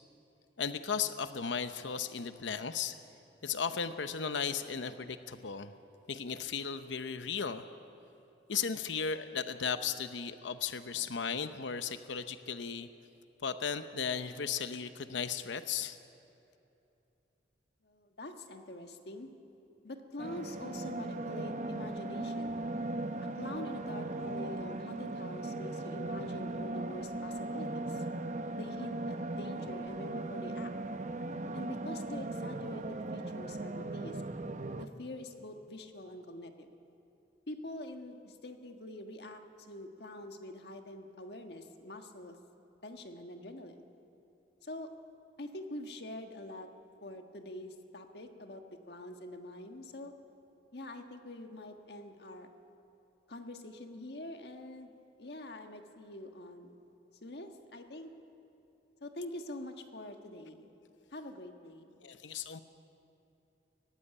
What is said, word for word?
And because of the mind fills in the blanks, it's often personalized and unpredictable, making it feel very real. Isn't fear that adapts to the observer's mind more psychologically potent than universally recognized threats? That's interesting. But clowns also manipulate imagination. A clown in a dark alley or haunted house makes you imagine all the worst possibilities. They hint at danger even before they act. And because their exaggerated features are grotesque, the fear is both visual and cognitive. People instinctively react to clowns with heightened awareness, muscles, tension, and adrenaline. So, I think we've shared a lot for today's topic about the clowns and the mime. So, yeah, I think we might end our conversation here. And yeah, I might see you on soonest, I think. So, thank you so much for today. Have a great day. Yeah, thank you so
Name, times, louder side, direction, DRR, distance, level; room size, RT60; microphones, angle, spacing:
voice 1, 0.6-2.9 3.4-5.7 6.1-7.6 8.5-12.9 13.4-16.0 62.0-62.6, left 6 dB, 90° left, 10 dB, 0.7 m, -36 dB
voice 2, 17.8-19.3 19.8-22.6 23.2-28.0 28.5-30.7 31.5-34.2 34.7-36.7 37.5-42.4 42.8-43.8 44.6-44.9 45.4-46.7 47.0-50.1 50.7-52.5 53.3-54.9 55.2-56.7 57.2-58.1 59.0-60.7 61.1-61.9, left 1 dB, 65° left, 5 dB, 1.5 m, -45 dB
sound 1, 20.2-34.9, right 2 dB, 40° right, 0.7 m, -38 dB
18.0 x 15.0 x 9.9 m, 2.8 s
head